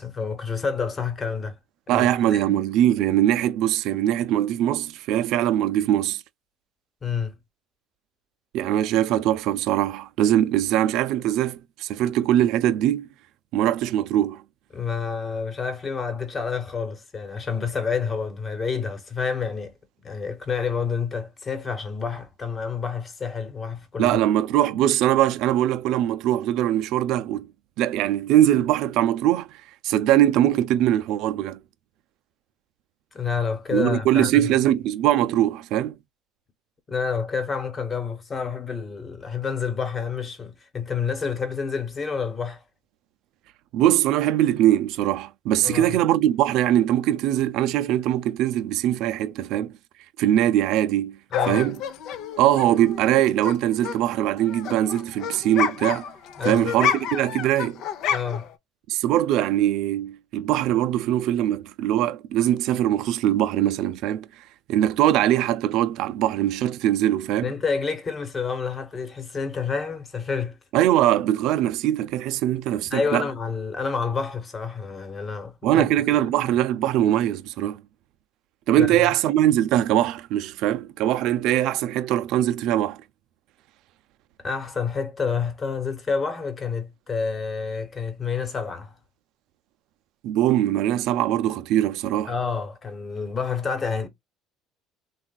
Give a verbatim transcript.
فما كنتش مصدق بصراحة الكلام ده. لا يا احمد، هي مالديف، هي من ناحيه، بص هي من ناحيه مالديف مصر، فهي فعلا مالديف مصر. امم. يعني انا شايفها تحفه بصراحه، لازم ازاي، مش عارف انت ازاي سافرت كل الحتت دي وما رحتش مطروح. ما مش عارف ليه ما عدتش عليا خالص يعني، عشان بس ابعدها برضه، ما هي بعيدة بس فاهم يعني. يعني اقنعني برضه ان انت تسافر عشان بحر، طب ما ياما بحر في الساحل وبحر في كل لا حتة. لما تروح، بص انا بقى انا بقول لك، كل لما تروح وتضرب المشوار ده و... لا يعني تنزل البحر بتاع مطروح، صدقني انت ممكن تدمن الحوار بجد. لا لو والله كده كل صيف فعلا. لازم اسبوع مطروح، فاهم. لا لو كده فعلا ممكن اجرب، خصوصا انا بحب ال... احب انزل البحر يعني. مش انت من الناس اللي بتحب تنزل البسين ولا البحر؟ بص انا بحب الاتنين بصراحه، بس كده اه. كده برضو البحر، يعني انت ممكن تنزل، انا شايف ان انت ممكن تنزل بسين في اي حته، فاهم، في النادي عادي، اه. فاهم. اه هو بيبقى رايق لو انت نزلت بحر بعدين جيت بقى نزلت في البسين وبتاع، فاهم، اه. الحوار كده كده اكيد رايق. اه. بس برضو يعني البحر برضو فين وفين، لما ت- اللي هو لازم تسافر مخصوص للبحر مثلا، فاهم، انك تقعد عليه، حتى تقعد على البحر مش شرط تنزله، ان فاهم. انت رجليك تلمس الرملة حتى دي تحس ان انت فاهم سافرت. ايوه بتغير نفسيتك كده، تحس ان انت نفسيتك ايوه انا لا. مع ال... انا مع البحر بصراحة يعني، انا وانا بحب. كده كده البحر، لا البحر مميز بصراحه. طب انت ايه احسن ما نزلتها كبحر، مش فاهم كبحر، انت ايه احسن حته رحتها نزلت فيها بحر؟ احسن حتة رحتها نزلت فيها بحر كانت آه، كانت مارينا سبعة. بوم، مارينا سبعة برضو خطيره بصراحه. اه كان البحر بتاعتي يعني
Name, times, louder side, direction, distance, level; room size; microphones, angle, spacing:
voice 1, 0.0-1.6 1.9-2.6 7.0-7.4 14.7-19.7 20.0-24.2 33.1-34.5 36.9-42.6 45.6-46.0 51.3-51.7 56.4-56.7 58.1-58.5 67.4-70.6 72.9-75.9 78.8-79.1 84.4-88.9 92.3-94.1, left 5 dB, 25° left, 1.1 m, -29 dB
voice 2, 1.9-6.2 8.5-13.1 13.5-14.4 24.0-27.5 27.8-29.5 29.8-31.6 33.7-36.0 43.7-49.7 50.2-51.2 51.5-51.8 52.4-56.1 56.4-57.8 58.9-64.3 64.7-67.5 70.7-73.3 75.6-77.8 78.7-83.0 90.2-92.3, right 12 dB, 70° right, 0.4 m, -22 dB
sound 1, 51.3-53.6 53.8-58.5, left 7 dB, 60° left, 0.5 m, -29 dB
3.4 x 2.3 x 2.2 m
cardioid pair, 125°, 0 cm